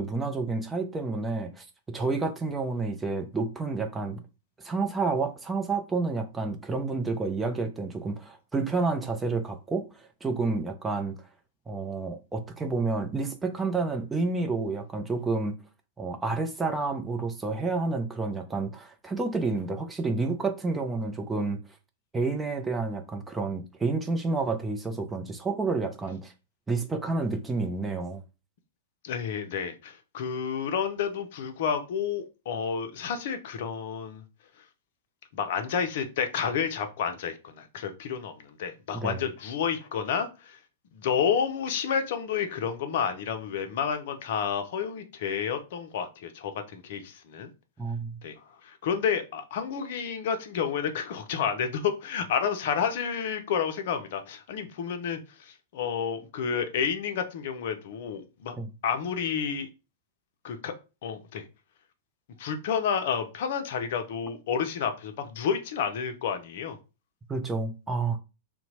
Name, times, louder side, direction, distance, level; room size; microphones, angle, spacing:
voice 1, 0.0-4.2 4.6-11.2 11.7-15.5 16.0-21.6 22.1-26.3 26.7-28.2 38.9-39.2 47.8-48.1 58.6-58.7 67.3-68.2, right 3 dB, 15° right, 0.6 m, -29 dB
voice 2, 29.0-34.2 35.3-40.6 40.9-47.5 48.2-48.4 48.6-58.6 58.8-59.7 60.4-60.7 61.0-61.4 62.4-66.8, left 7 dB, 55° left, 0.6 m, -30 dB
2.8 x 2.2 x 4.1 m
figure-of-eight pair, 100°, 0 cm